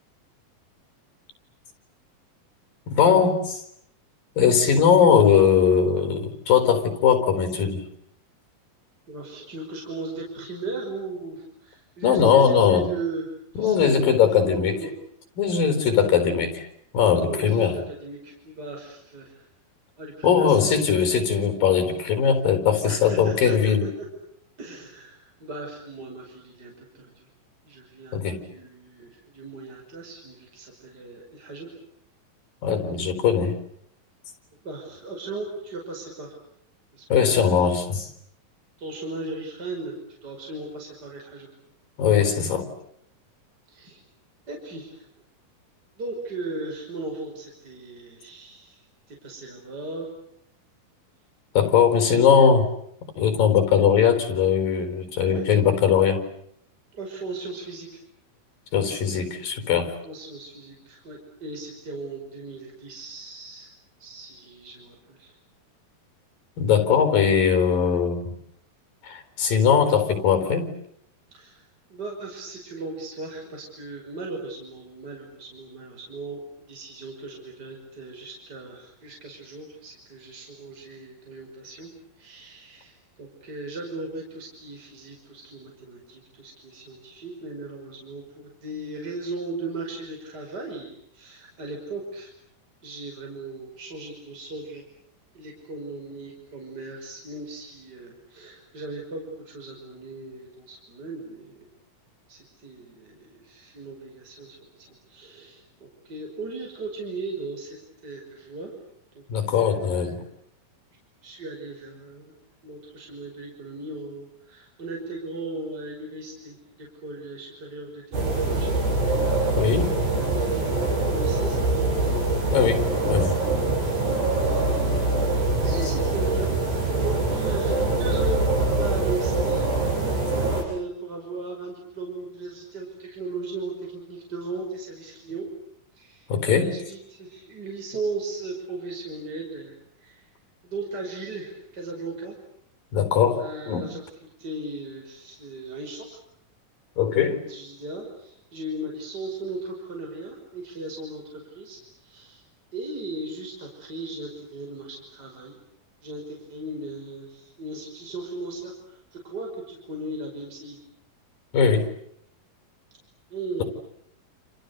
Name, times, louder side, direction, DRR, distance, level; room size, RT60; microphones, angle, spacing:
voice 1, 2.9-3.6 4.4-7.8 12.0-12.9 13.6-14.7 15.4-16.7 16.9-17.7 20.2-23.9 28.1-28.4 32.6-33.6 37.1-38.1 42.0-42.7 51.6-52.6 53.2-56.2 58.7-59.9 66.6-68.3 69.1-70.7 109.3-110.2 119.6-119.9 122.5-123.3 136.3-136.7 142.9-143.9 147.0-147.4 161.5-161.9, left 7 dB, 75° left, 8 dB, 5.8 m, -20 dB
voice 2, 9.1-13.3 13.6-14.9 16.0-16.1 17.2-19.5 20.0-21.0 22.9-23.7 24.0-24.1 24.6-27.3 27.6-31.7 34.6-36.3 36.9-37.7 38.8-41.5 43.7-44.0 44.5-45.0 46.0-48.8 49.1-50.1 52.0-52.5 55.2-55.4 56.9-57.9 60.0-63.7 64.0-65.3 71.3-71.6 71.9-76.4 76.7-81.9 82.2-92.3 92.8-94.8 95.3-101.7 102.3-105.6 106.0-107.8 108.0-108.7 109.1-110.3 111.2-112.3 112.6-118.8 120.5-121.6 124.4-125.0 125.6-126.5 127.0-128.5 128.8-129.7 130.6-135.5 135.9-140.2 140.6-142.4 143.4-144.0 144.4-146.2 147.3-152.4 152.7-155.6 156.0-160.8 163.3-163.6, right 3 dB, 25° right, 1 dB, 6.0 m, -37 dB
sound 1, 118.1-130.6, right 2 dB, 60° right, 9.7 m, -24 dB
29.5 x 29.0 x 6.8 m, 0.70 s
omnidirectional pair, 4.0 m